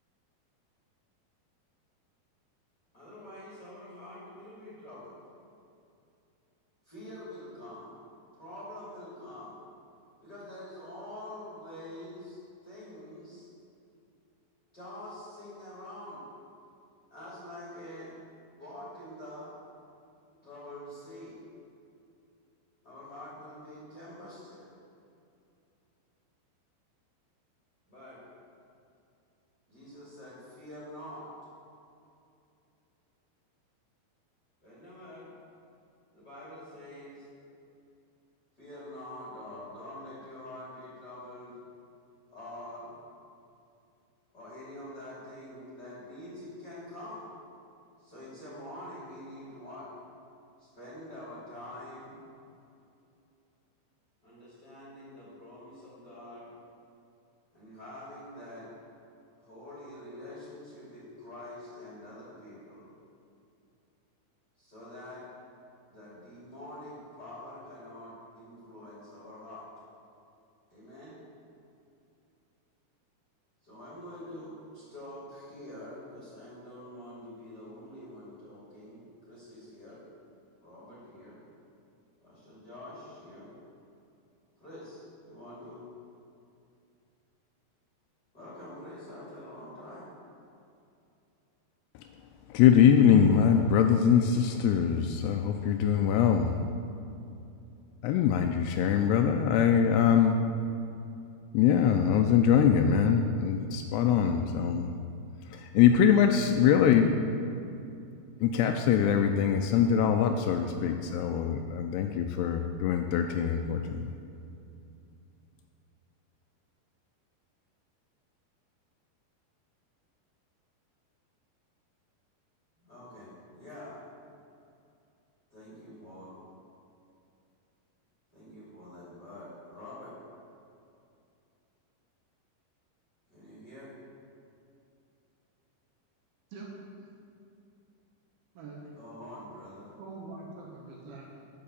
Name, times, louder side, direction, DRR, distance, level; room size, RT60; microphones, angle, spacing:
voice 1, 2.9-5.2 6.8-7.9 8.4-9.6 10.2-12.4 12.6-13.5 14.7-16.2 17.1-18.1 18.6-19.5 20.4-21.4 22.8-24.7 27.9-28.2 29.7-31.3 34.6-35.3 36.1-37.3 38.6-41.6 42.3-42.9 44.3-47.3 48.0-49.9 50.6-52.2 54.2-56.5 57.5-58.7 59.4-62.9 64.6-65.2 65.9-69.6 70.7-71.2 73.6-80.0 80.6-81.4 82.2-83.5 84.6-85.8 88.3-90.1 122.8-124.0 125.5-126.4 128.3-130.2 133.3-133.9 138.9-139.9, left 1 dB, 25° left, -10 dB, 3.0 m, -46 dB
voice 2, 92.5-96.7 98.0-100.4 101.5-104.9 105.5-107.2 108.4-114.1, left 8 dB, 85° left, 4 dB, 2.6 m, -23 dB
voice 3, 138.6-138.9 140.0-141.5, right 3 dB, 70° right, -2 dB, 3.4 m, -44 dB
8.8 x 7.5 x 7.1 m, 2.6 s
omnidirectional pair, 4.7 m